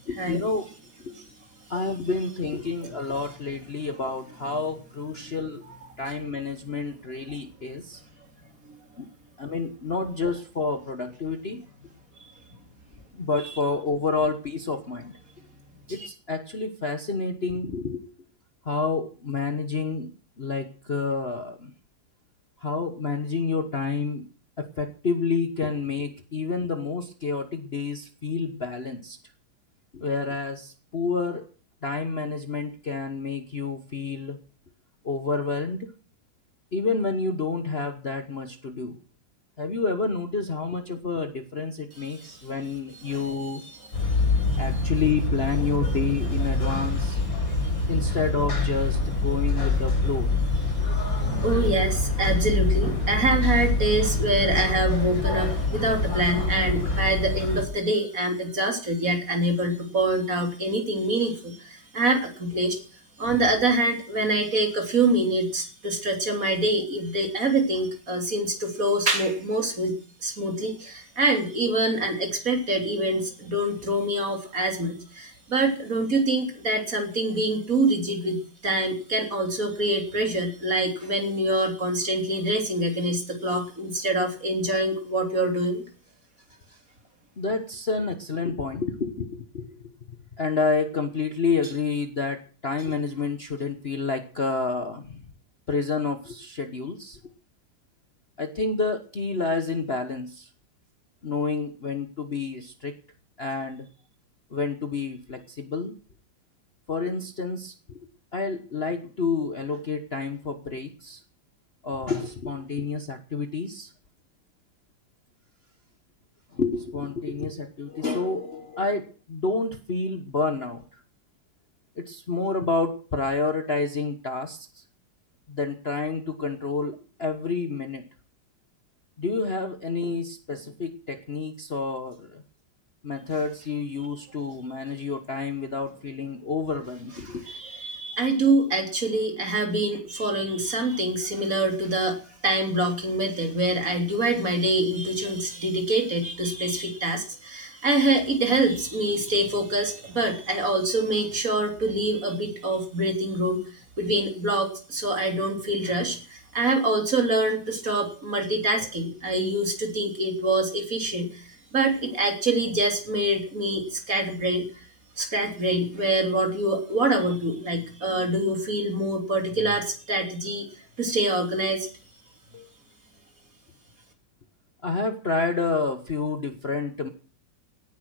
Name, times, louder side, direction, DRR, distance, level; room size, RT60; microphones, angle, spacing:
voice 1, 0.1-0.7 1.0-1.2 1.7-5.7 6.0-8.0 9.0-9.1 9.4-11.6 13.1-15.2 15.9-18.1 18.6-20.1 20.4-21.7 22.6-24.3 24.6-29.2 29.9-31.4 31.8-34.4 35.0-35.9 36.7-39.0 39.6-43.6 44.6-47.2 47.9-50.3 86.7-86.8 87.4-89.8 90.4-95.2 95.7-97.2 98.4-100.5 101.2-102.9 103.4-103.9 104.5-105.9 106.9-108.0 108.3-111.2 111.8-113.9 116.5-120.8 122.0-124.8 125.5-128.0 129.2-132.4 133.0-137.4 172.5-172.7 174.8-177.1, left 4 dB, 35° left, 8 dB, 1.2 m, -29 dB
voice 2, 43.1-44.6 47.6-47.7 50.7-62.8 63.2-69.9 70.2-85.8 137.2-164.9 165.2-170.7 171.0-171.9, right 1 dB, 45° right, 3 dB, 3.9 m, -25 dB
sound 1, 43.9-57.7, left 3 dB, 75° left, 5.1 m, -25 dB
17.5 x 10.5 x 6.4 m, 0.39 s
omnidirectional pair, 2.1 m